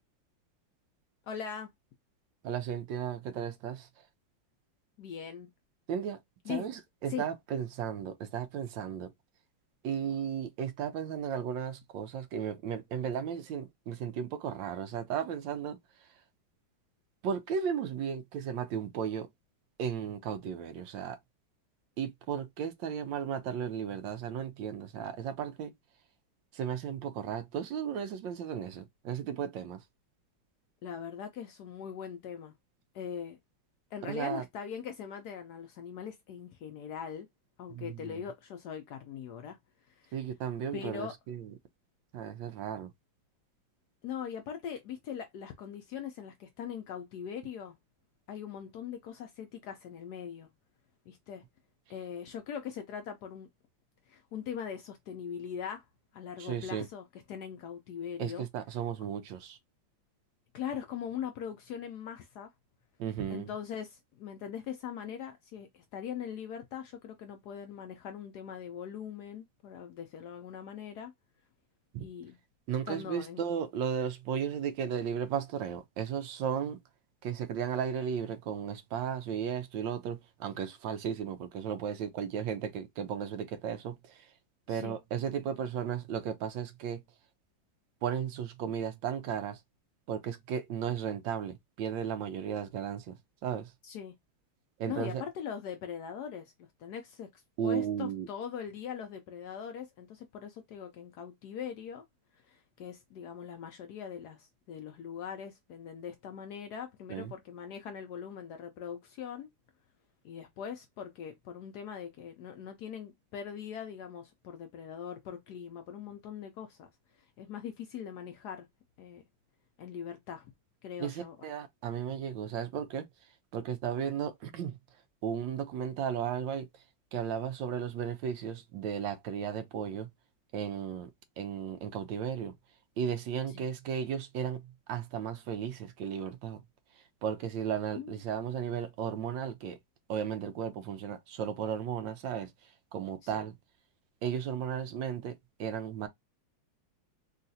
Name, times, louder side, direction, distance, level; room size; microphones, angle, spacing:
voice 1, 1.3-1.7 5.0-5.5 6.5-6.7 7.1-7.3 30.8-32.5 32.9-33.4 33.9-37.3 37.6-39.6 40.0-40.2 40.7-41.1 44.0-47.8 48.3-50.5 51.1-51.4 51.9-53.5 54.1-55.9 56.1-58.5 60.5-62.5 63.3-71.1 72.0-72.4 72.9-73.4 84.7-85.0 93.8-94.2 94.9-96.5 96.8-102.0 102.5-109.5 110.2-116.9 117.4-118.7 119.0-119.2 119.8-120.5 120.8-121.4 133.5-133.7 138.0-138.2 143.2-143.5, left 8 dB, 70° left, 1.0 m, -41 dB
voice 2, 2.4-3.9 5.9-6.2 6.5-9.1 9.8-15.8 17.2-19.3 19.8-21.2 22.0-25.7 26.5-29.8 34.0-34.4 37.7-38.2 40.1-41.5 42.1-42.9 56.4-56.9 58.2-59.6 63.0-63.5 71.9-72.1 72.7-76.8 77.2-84.3 84.7-87.0 88.0-89.6 90.1-93.2 93.4-93.7 94.8-95.2 97.6-98.3 107.1-107.3 121.0-123.1 123.5-124.8 125.2-126.7 127.1-130.1 130.5-131.1 131.4-132.5 133.0-134.6 134.9-136.6 137.2-139.8 140.1-142.5 142.9-143.5 144.2-146.1, right 8 dB, 75° right, 1.3 m, -35 dB
3.8 x 2.4 x 2.6 m
omnidirectional pair, 2.1 m